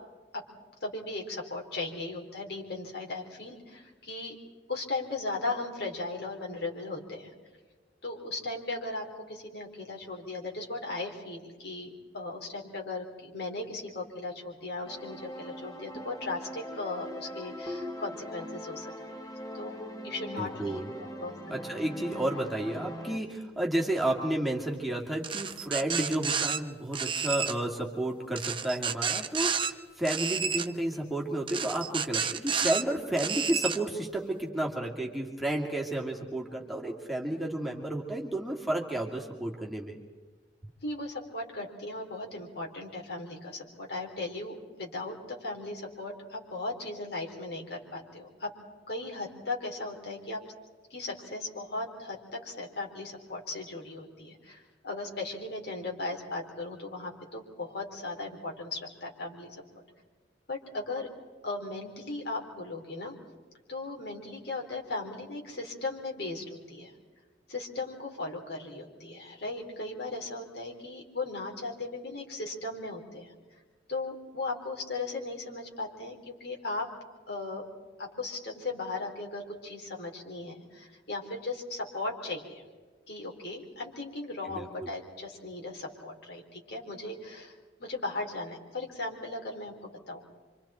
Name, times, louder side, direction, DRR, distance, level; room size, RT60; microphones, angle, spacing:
voice 1, 0.8-4.4 4.7-7.3 8.0-19.2 19.5-20.8 21.2-21.3 40.8-48.5 48.9-50.4 50.9-59.5 60.5-61.1 61.4-63.1 63.7-66.9 67.5-73.6 73.9-76.9 77.3-77.7 78.0-82.6 83.1-87.5 87.8-90.2, left 2 dB, 65° left, 1 dB, 4.1 m, -37 dB
sound 1, 14.8-23.2, equal, 20° left, 2.0 m, -41 dB
voice 2, 20.4-20.9 21.5-40.0 84.4-84.9, right 1 dB, ahead, -2 dB, 2.6 m, -32 dB
sound 2, 25.2-26.6 26.9-27.5 28.4-29.7 30.0-30.7 31.5-32.8 33.2-33.8, right 6 dB, 30° right, 0.9 m, -30 dB
28.5 x 26.0 x 4.4 m, 1.4 s
head